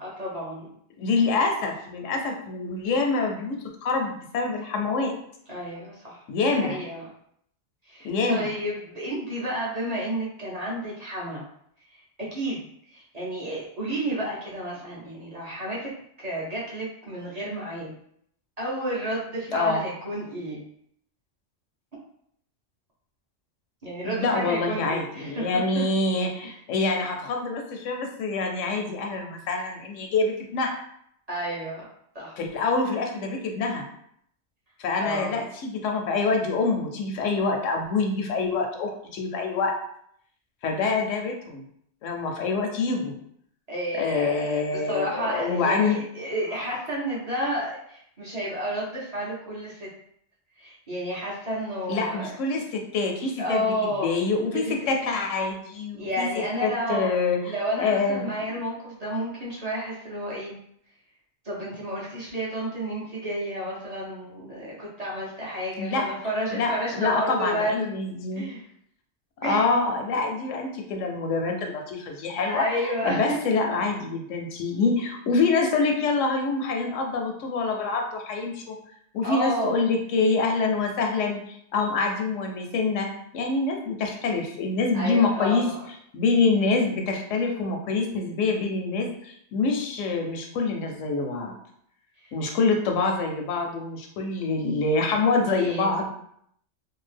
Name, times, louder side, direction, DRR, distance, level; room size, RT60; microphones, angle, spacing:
voice 1, 0.0-0.7 5.5-7.1 7.9-11.4 12.2-12.6 12.9-15.9 16.2-17.9 18.6-20.6 23.8-25.8 26.4-26.5 31.3-31.8 32.1-32.4 35.0-35.3 43.7-49.9 50.6-52.3 53.4-54.1 54.6-54.9 55.9-57.2 57.4-60.6 61.4-67.9 68.4-68.6 69.4-69.7 72.4-73.4 79.2-79.8 84.9-85.8 92.2-92.3 95.5-95.9, equal, 40° right, -6 dB, 0.7 m, -31 dB
voice 2, 1.0-5.1 6.3-6.8 8.0-8.5 19.5-19.8 24.0-30.8 32.4-33.9 34.8-39.8 40.6-41.7 42.0-43.2 43.9-46.0 46.5-46.8 51.9-53.6 54.0-57.5 57.8-58.6 65.8-66.1 66.5-68.5 69.4-78.8 79.1-85.7 86.1-91.5 92.3-96.1, left 3 dB, 90° left, 3 dB, 0.9 m, -26 dB
2.6 x 2.2 x 3.3 m, 0.69 s
omnidirectional pair, 1.2 m